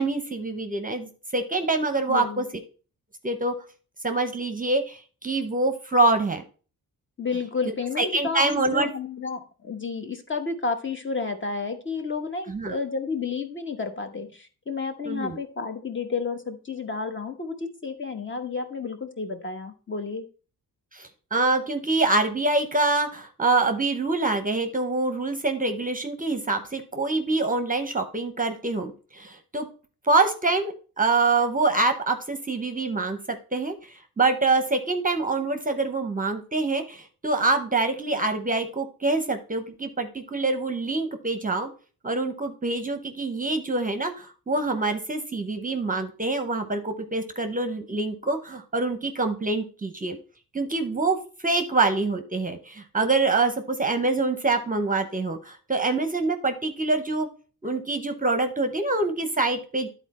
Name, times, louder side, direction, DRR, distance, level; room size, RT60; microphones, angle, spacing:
voice 1, 0.0-2.5 3.2-3.5 4.0-6.4 7.6-8.9 12.5-12.8 15.0-15.4 20.9-29.7 30.0-41.7 42.0-50.2 50.5-51.2 51.4-57.3 57.6-59.9, right 3 dB, 20° right, 8 dB, 0.8 m, -25 dB
voice 2, 2.1-2.4 7.2-20.3, left 4 dB, 30° left, 6 dB, 1.0 m, -31 dB
10.5 x 4.2 x 4.2 m, 0.38 s
wide cardioid pair, 120°, 38 cm